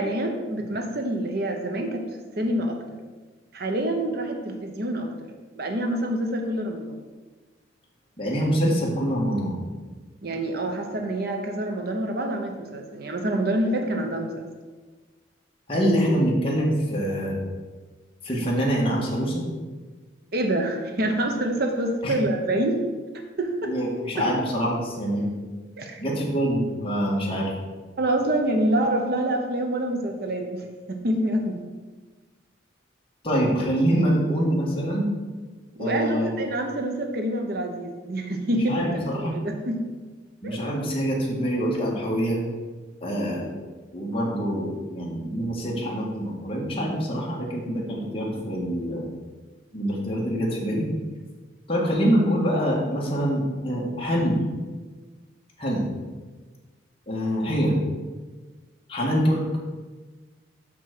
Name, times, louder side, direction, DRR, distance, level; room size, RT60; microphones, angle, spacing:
voice 1, 0.0-2.0 2.4-2.8 3.5-5.1 5.6-7.0 10.2-14.5 20.3-22.8 23.4-23.7 24.2-24.3 25.8-26.0 28.0-31.6 35.7-39.8 40.4-40.6, right 1 dB, 55° right, 4 dB, 0.9 m, -26 dB
voice 2, 8.2-9.6 15.7-17.4 18.2-19.4 22.0-22.2 23.6-25.3 26.0-27.5 33.2-35.1 35.8-36.3 38.5-39.3 40.4-42.4 43.0-43.5 43.9-49.1 49.7-50.9 51.7-54.4 55.6-55.9 57.1-57.7 58.9-59.4, equal, 30° left, -3 dB, 1.8 m, -25 dB
6.2 x 6.0 x 6.0 m, 1.3 s
head